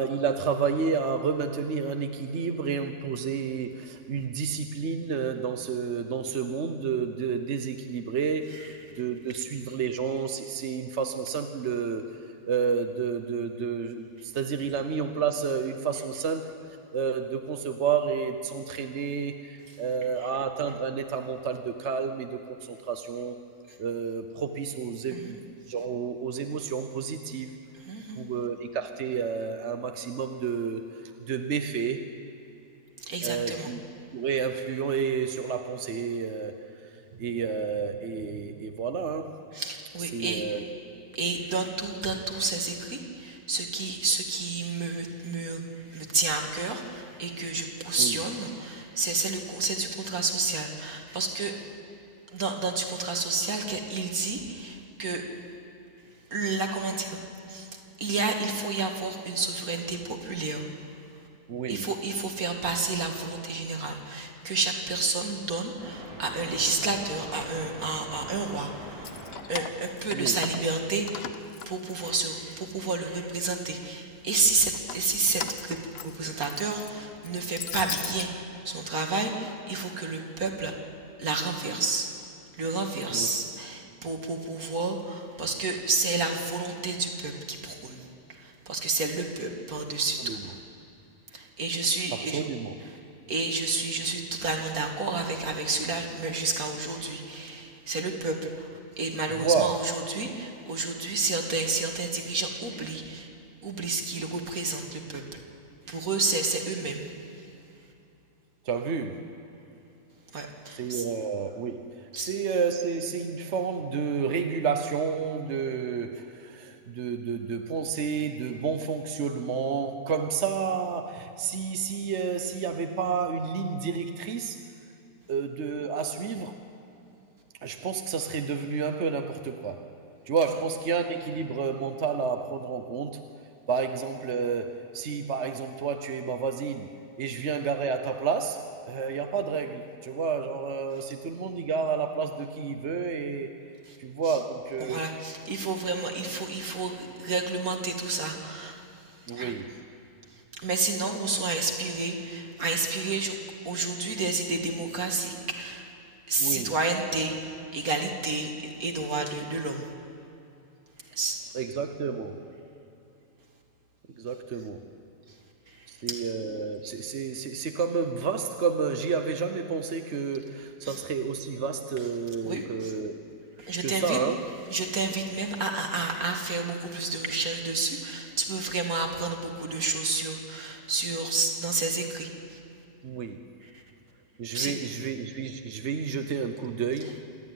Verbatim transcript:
Il a travaillé à re-maintenir un équilibre et imposer une discipline dans ce, dans ce monde de, de déséquilibré, de, de suivre les gens. C'est une façon simple, euh, de, de, de, c'est-à-dire il a mis en place une façon simple euh, de concevoir et de s'entraîner euh, à atteindre un état mental de calme et de concentration euh, propice aux, genre aux, aux émotions positives, pour euh, écarter euh, un maximum de, de méfaits. Exactement. Euh, qui pourraient influer sur la pensée. Euh, et, euh, et, et voilà. Hein. Oui, et, euh... et dans, tout, dans tous ces écrits, ce qui, ce qui me, me, me tient à cœur et que je cautionne, oui. c'est le concept du contrat social. Parce que dans, dans du contrat social, il dit que la comment dire, Il, y a, il faut y avoir une souveraineté populaire. Oui. Il faut, il faut faire passer la volonté générale que chaque personne donne à un législateur, à un, à, à un roi, un, un peu de oui. sa liberté pour pouvoir, se, pour pouvoir le représenter. Et si cet, et si cet représentateur ne fait pas bien son travail, il faut que le peuple la renverse, le renverse oui. pour, pour pouvoir, parce que c'est la volonté du peuple qui prend. Parce que c'est le peuple par-dessus tout. Et je suis, et, et je suis, je suis totalement d'accord avec, avec cela jusqu'à aujourd'hui. C'est le peuple. Et malheureusement, wow. aujourd'hui, aujourd'hui certains, certains dirigeants oublient, oublient ce qu'ils représentent, le peuple. Pour eux, c'est eux-mêmes. Tu as vu? Ouais. C'est, euh, oui. C'est euh, une forme de régulation, de... De, de, de pensée, de bon fonctionnement. Comme ça, si, si, euh, s'il n'y avait pas une ligne directrice euh, de, à suivre, je pense que ça serait devenu un peu n'importe quoi. Tu vois, je pense qu'il y a un équilibre mental à prendre en compte. Par exemple, euh, si par exemple toi tu es ma voisine et je viens garer à ta place, il euh, n'y a pas de règle. Tu vois, genre, euh, c'est tout le monde qui gare à la place de qui il veut et tu vois, donc... Euh... Voilà. Il faut vraiment, il faut, il faut réglementer tout ça. Oui. Mais sinon, on soit inspiré, à inspirer aujourd'hui des idées démocratiques, oui. citoyenneté, égalité et droits de, de l'homme. Exactement. Exactement. C'est euh, quand même vaste, comme j'y avais jamais pensé que ça serait aussi vaste euh, oui. que... Je t'invite hein. même à, à, à faire beaucoup plus de recherches dessus. Tu peux vraiment apprendre beaucoup de choses sur, sur, dans ces écrits. Oui. Je vais, je, vais, je, vais, je vais y jeter un coup d'œil.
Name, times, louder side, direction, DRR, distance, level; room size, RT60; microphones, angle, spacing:
voice 1, 0.0-8.5 9.0-12.1 12.4-16.5 16.9-23.4 23.8-25.4 25.7-27.5 28.1-32.0 33.2-33.8 34.1-39.4 40.0-40.7 48.0-48.1 61.5-61.9 70.1-70.4 83.1-83.3 90.2-90.4 92.1-92.7 99.4-99.8 108.6-109.3 110.7-124.7 125.3-126.6 127.6-129.9 130.3-133.3 133.7-136.9 137.2-143.5 144.0-145.0 149.3-149.7 156.4-156.7 161.5-162.4 164.1-164.8 165.9-173.1 173.8-174.4 183.0-183.4 184.4-187.2, right 6 dB, 55° right, 7 dB, 1.1 m, -30 dB
voice 2, 27.8-28.2 33.1-33.7 39.5-40.6 41.1-51.7 52.3-55.2 56.3-57.2 57.5-57.7 58.0-60.7 61.7-69.2 69.5-71.2 71.7-78.3 78.6-80.7 81.2-82.1 82.5-90.6 91.3-92.4 93.3-98.7 99.0-103.3 103.6-105.4 105.9-107.1 110.3-111.0 112.1-112.3 143.9-144.0 144.2-144.4 144.8-148.8 149.2-149.5 150.5-153.4 153.6-155.9 156.3-159.9 161.1-161.4 165.7-166.2 170.8-171.0 172.4-172.9 173.6-174.2 174.7-182.6 183.6-183.8 184.5-184.8, right 3 dB, 70° right, 2 dB, 2.5 m, -30 dB
sound 1, 65.8-69.4, right 1 dB, 20° right, 5.2 m, -43 dB
Keys jangling, 68.9-70.8 71.1-72.7 73.1-73.9 74.6-78.3, left 7 dB, 50° left, 1.0 m, -38 dB
26.0 x 11.5 x 9.3 m, 2.8 s
omnidirectional pair, 1.6 m